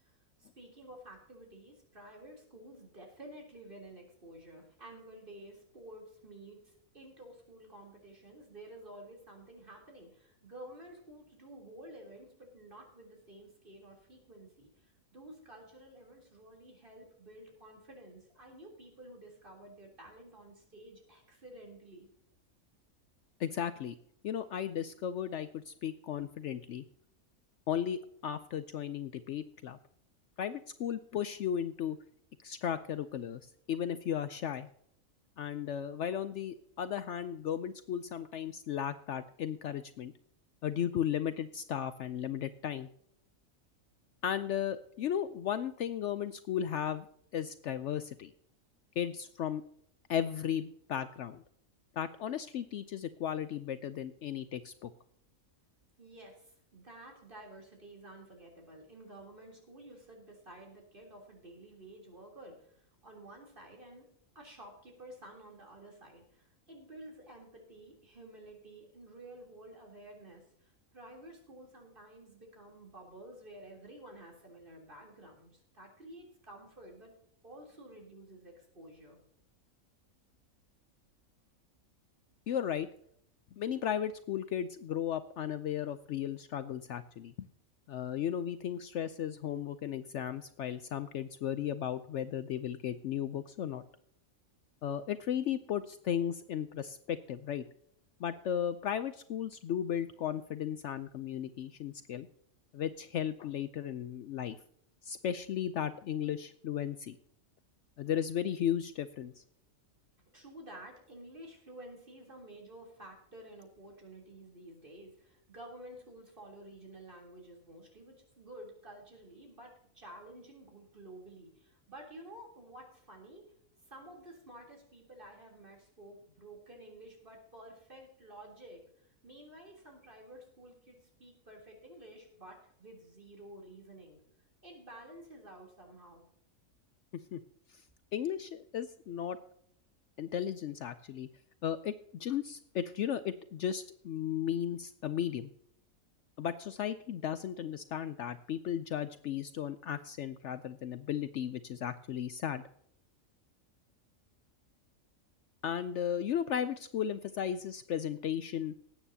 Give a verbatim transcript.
Speaking of activities, private schools definitely win in exposure. Annual days, sports meets, inter-school competitions, there is always something happening. Government schools do hold events but not with the same scale or frequency. Those cultural events really help build confidence. I knew people who discovered their talent on stage accidentally. Exactly. You know, I discovered I could speak confidently only after joining debate club. Private school push you into extracurriculars even if you are shy. And uh, while on the other hand, government schools sometimes lack that encouragement uh, due to limited staff and limited time. And uh, you know, one thing government school have is diversity. Kids from every background. That honestly teaches equality better than any textbook. Yes, that diversity is unforgettable. In government school, you sit beside the kid of a daily wage worker on one side and a shopkeeper's son on the other side. It builds empathy, humility, and real world awareness. Private schools sometimes become bubbles where everyone has similar backgrounds. That creates comfort but also reduces exposure. You're right. Many private school kids grow up unaware of real struggles actually. Uh, you know, we think stress is homework and exams, while some kids worry about whether they will get new books or not. Uh, it really puts things in perspective, right? But uh, private schools do build confidence and communication skill, which help later in life, especially that English fluency. Uh, there is very huge difference. True that English fluency is a major factor in opportunities these days. Government schools follow regional languages mostly, which is good culturally but challenging go- globally. But you know what's funny? Some of the smartest people I have met spoke broken English but perfect logic. Meanwhile, some private school kids speak perfect English but with zero reasoning. It balances out somehow. English is not intelligence actually. Uh, it just it you know it just means a medium. But society doesn't understand that. People judge based on accent rather than ability, which is actually sad. And uh, you know, private school emphasizes presentation,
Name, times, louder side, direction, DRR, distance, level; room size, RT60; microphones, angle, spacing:
voice 1, 0.0-22.1 56.0-64.1 64.4-77.1 77.4-79.2 110.3-123.4 123.8-134.2 134.6-136.2, right 1 dB, 40° right, -1 dB, 3.5 m, -52 dB
voice 2, 23.4-24.0 24.2-26.8 27.7-29.8 30.4-32.0 32.4-34.7 35.4-40.1 40.6-42.9 44.2-47.1 47.3-48.3 49.0-49.6 50.1-51.4 52.0-54.9 82.5-82.9 83.5-87.5 87.9-93.8 94.8-97.6 98.2-102.3 102.7-104.6 105.0-107.2 108.0-109.4 137.1-137.4 138.1-139.4 140.2-141.3 141.6-145.5 146.4-152.6 155.6-158.7, left 9 dB, 65° left, 12 dB, 0.8 m, -35 dB
19.0 x 9.0 x 2.8 m, 0.68 s
omnidirectional pair, 1.4 m